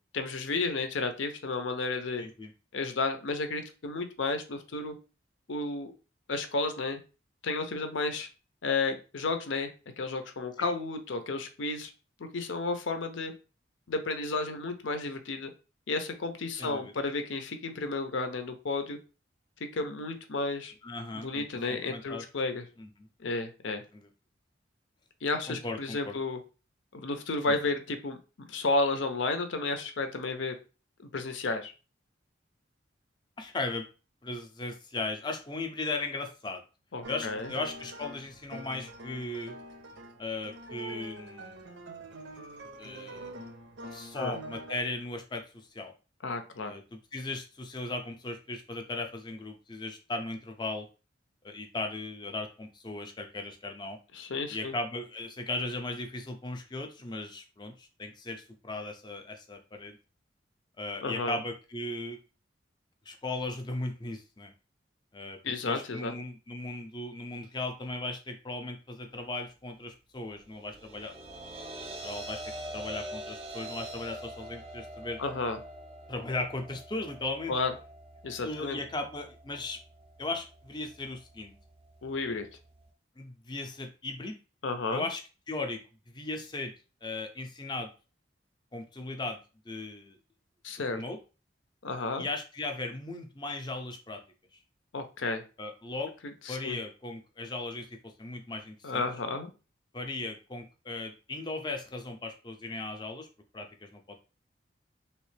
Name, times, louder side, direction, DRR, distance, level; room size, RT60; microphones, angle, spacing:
voice 1, 0.1-2.2 2.7-5.0 5.5-5.9 6.3-7.0 7.4-8.3 8.6-9.7 10.0-11.9 12.2-13.3 13.9-15.5 15.9-19.0 19.6-20.7 21.1-22.6 23.2-23.8 25.2-26.4 26.9-30.6 31.0-31.7 36.9-37.5 44.1-44.3 46.2-46.7 54.1-54.7 61.0-61.4 65.4-66.1 75.2-75.6 77.5-77.7 78.2-78.8 82.0-82.5 84.6-85.1 90.6-91.0 91.8-92.3 94.9-95.4 96.5-96.8 98.8-99.5, left 3 dB, 80° left, 7 dB, 0.6 m, -32 dB
voice 2, 2.2-2.5 10.6-10.7 16.6-16.9 20.8-22.2 22.8-22.9 23.9-24.1 25.5-26.2 27.5-27.6 33.4-33.9 34.2-36.6 37.1-39.6 40.2-41.6 42.8-43.4 43.9-45.9 46.6-50.9 51.4-54.0 54.5-59.9 60.8-62.2 63.1-64.5 65.1-71.1 71.8-75.2 76.1-77.5 78.4-79.8 80.2-81.5 83.2-84.4 84.9-85.2 85.5-85.8 86.1-86.7 87.0-87.9 88.7-89.4 89.7-90.2 90.9-91.2 92.2-94.2 95.6-96.2 96.5-99.1 99.9-103.3 103.5-104.1, left 2 dB, 25° left, 5 dB, 0.5 m, -37 dB
sound 1, 37.0-44.8, right 1 dB, 70° right, 0.6 m, -45 dB
sound 2, 70.6-82.9, right 1 dB, 30° right, 0.4 m, -45 dB
3.1 x 2.9 x 3.2 m, 0.33 s
head